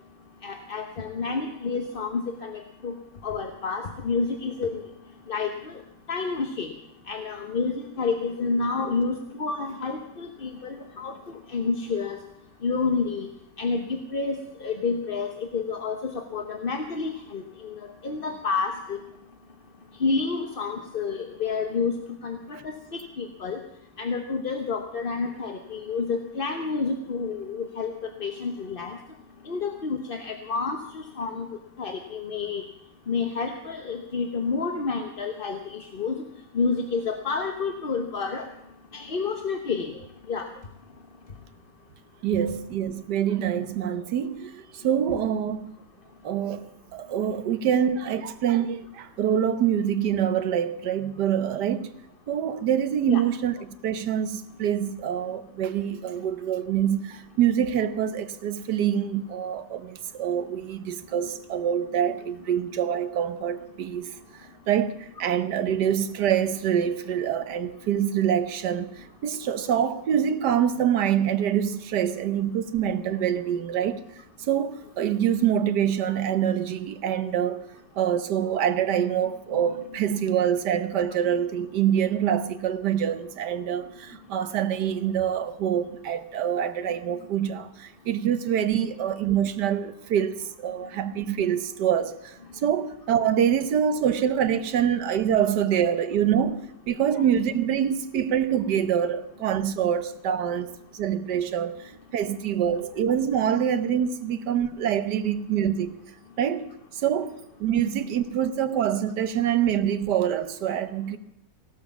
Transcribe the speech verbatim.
A- As a many play songs connect to our past, music is a, like a time machine, and uh, music therapy is now used to uh, help people how to anxious, lonely, and depressed. Uh, depressed. It is also support the mentally health. In the, in the past, healing songs uh, were used to comfort the sick people, and the today's doctor and therapy use the clan music to help the patient relax. In the future, advanced song therapy may may help uh, treat more mental health issues. Music is a powerful tool for uh, emotional healing. Yeah. Yes, yes, very nice, Mansi. So, uh, uh, uh, we can explain role of music in our life, right? But, right. So there is a Yeah. emotional expressions plays a very uh, good role. Means music help us express feeling. Uh, means uh, we discussed about that. It brings joy, comfort, peace, right? And uh, reduce stress, relief, uh, and feels relaxation. This so- soft music calms the mind and reduces stress and improves mental well-being, right? So uh, it gives motivation, energy, and uh, uh, so at the time of uh, festivals and cultural thing, Indian classical bhajans and uh, uh, Sunday in the home at uh, at the time of puja, it gives very uh, emotional feels, uh, happy feels to us. So uh, there is a social connection is also there, you know, because music brings people together, concerts, dance, celebration, festivals, even small gatherings become lively with music, right? So music improves the concentration and memory power also, and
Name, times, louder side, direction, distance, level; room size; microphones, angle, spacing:
voice 1, 0.4-2.9 3.2-4.8 5.3-5.8 6.1-6.7 7.1-12.2 12.6-13.3 13.6-19.0 20.0-21.9 22.2-23.6 24.0-27.9 28.2-29.0 29.4-31.5 31.8-32.6 33.1-36.2 36.5-38.5 38.9-39.9 40.3-40.5 45.1-45.2 53.1-53.2 97.1-97.2, left 4 dB, 35° left, 1.0 m, -29 dB
voice 2, 42.2-45.7 46.2-46.7 46.9-51.9 52.3-64.1 64.7-74.0 74.4-77.6 77.9-105.9 106.4-111.2, right 9 dB, 70° right, 1.5 m, -25 dB
16.5 x 12.5 x 7.2 m
omnidirectional pair, 1.9 m